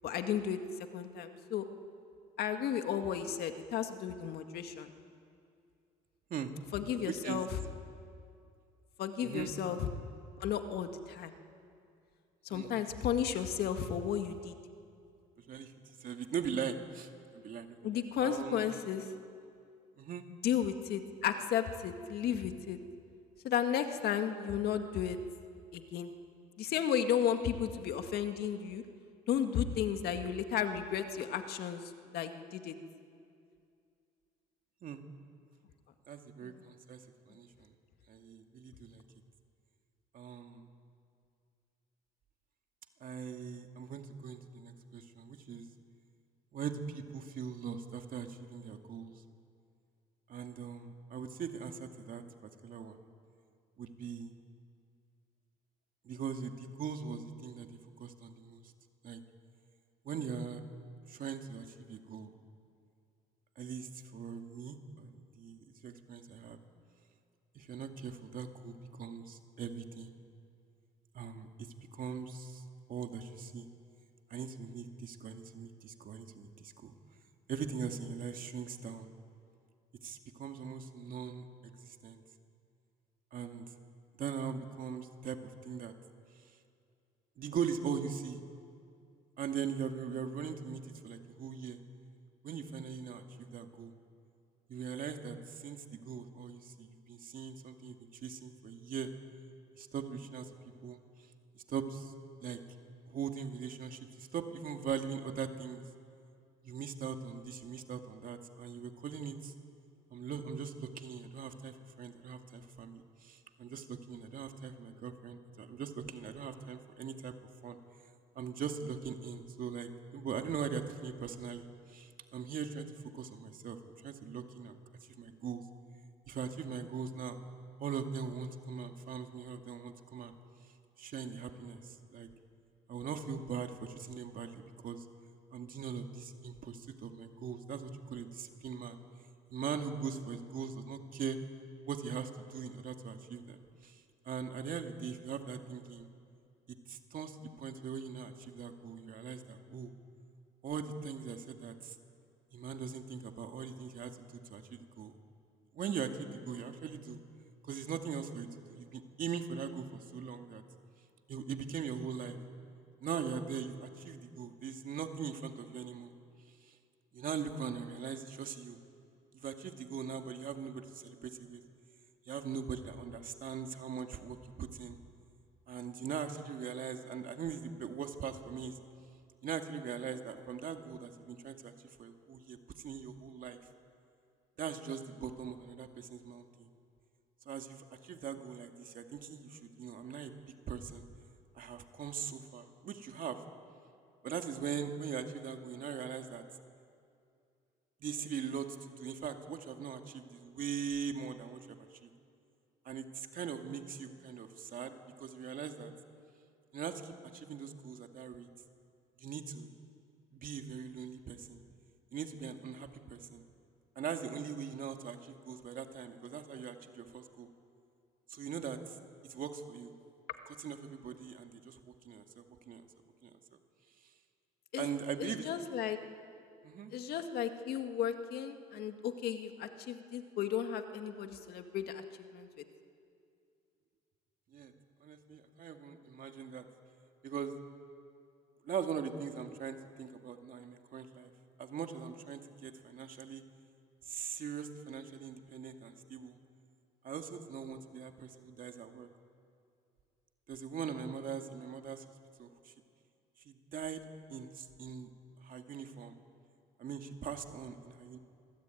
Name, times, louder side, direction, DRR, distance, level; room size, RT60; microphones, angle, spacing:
voice 1, 0.0-0.6 0.9-1.6 2.4-4.9 6.7-7.5 9.0-9.9 10.4-11.3 12.5-14.6 17.8-19.0 20.4-22.8 23.4-25.2 25.7-26.1 26.6-28.8 29.3-31.8 32.1-32.7 36.4-36.5 224.7-224.9 225.2-226.0 226.9-232.0 232.3-232.5, left 9 dB, 70° left, 7 dB, 1.9 m, -34 dB
voice 2, 7.0-7.4 9.2-9.5 12.5-12.7 15.4-18.6 20.0-20.2 34.8-35.0 36.1-37.7 38.1-39.0 40.1-40.7 43.0-45.7 46.5-49.1 50.3-53.0 53.8-54.3 56.0-58.7 59.0-59.2 60.0-60.6 61.1-62.3 63.6-66.6 67.5-70.1 71.1-72.6 72.9-73.7 74.3-76.9 77.5-79.1 80.0-81.4 81.8-82.2 83.3-83.7 84.2-85.9 86.4-86.6 87.4-88.4 89.4-91.8 92.4-93.9 94.7-99.1 99.7-101.0 101.5-102.1 102.4-102.6 103.1-105.8 106.6-109.5 110.1-117.4 117.6-117.8 118.4-125.6 126.3-127.4 127.8-130.3 131.0-132.3 132.9-135.1 135.5-139.0 139.5-141.4 141.9-146.1 146.7-149.9 150.6-152.0 152.5-155.2 155.7-157.2 157.6-160.6 161.3-162.4 163.0-166.1 166.5-166.8 167.1-168.8 169.3-171.6 172.3-175.0 175.7-178.8 179.4-183.6 184.6-186.7 187.5-190.3 190.7-191.0 191.5-193.4 194.2-196.4 198.0-202.1 202.8-205.9 206.7-208.5 209.2-209.7 210.3-211.6 212.1-213.4 214.0-217.5 218.3-219.0 219.2-219.9 220.5-222.9 223.2-223.4 224.0-224.1 224.8-225.5 226.6-226.9 234.5-234.7 235.0-236.7 237.2-237.5 238.6-241.3 241.6-243.4 244.1-246.4 247.0-249.1 250.5-252.0 252.4-252.7 253.4-254.0 254.3-255.1 255.4-256.2 256.8-258.2, right 7 dB, 55° right, 5 dB, 2.2 m, -41 dB
25.0 x 22.0 x 9.2 m, 2.4 s
cardioid pair, 110°, 17 cm